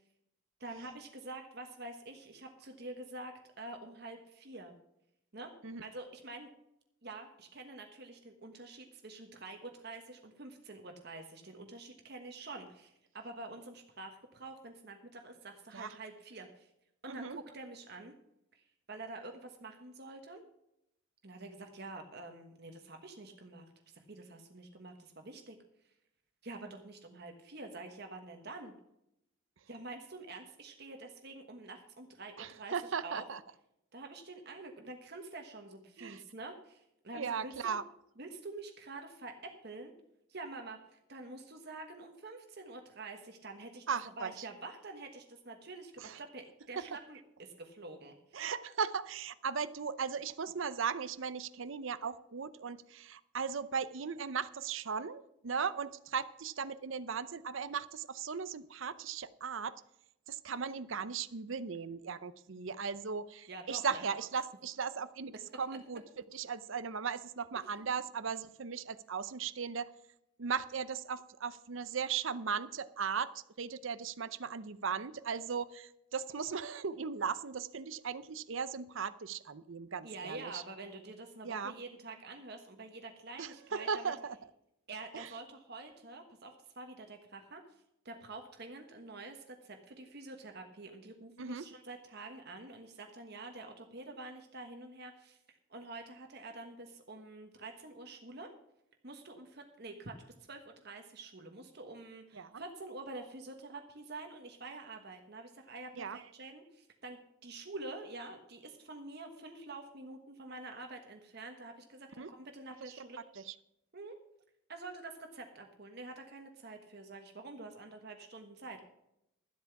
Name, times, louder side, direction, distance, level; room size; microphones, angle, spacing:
voice 1, 0.6-4.7 5.3-5.5 5.8-6.5 7.0-16.7 17.0-18.1 18.5-20.4 21.2-25.6 26.4-28.7 29.7-32.7 33.0-33.2 33.9-37.8 38.2-39.9 40.3-43.8 44.2-48.4 63.5-64.0 67.8-67.9 80.0-84.1 84.9-87.6 88.0-98.5 99.0-100.2 100.5-113.2 113.9-114.2 114.7-118.8, right 2 dB, 50° right, 1.3 m, -47 dB
voice 2, 17.1-17.4 32.4-33.4 36.0-36.2 37.1-37.8 43.9-44.4 46.0-46.2 46.8-46.9 48.3-59.8 60.3-66.0 66.3-69.9 70.4-80.6 81.4-81.7 83.4-84.4 85.1-85.3 91.4-91.7 102.3-102.6 105.9-106.3 112.2-112.3 112.8-113.1 113.4-113.5, right 6 dB, 70° right, 0.6 m, -37 dB
12.5 x 8.2 x 5.9 m
head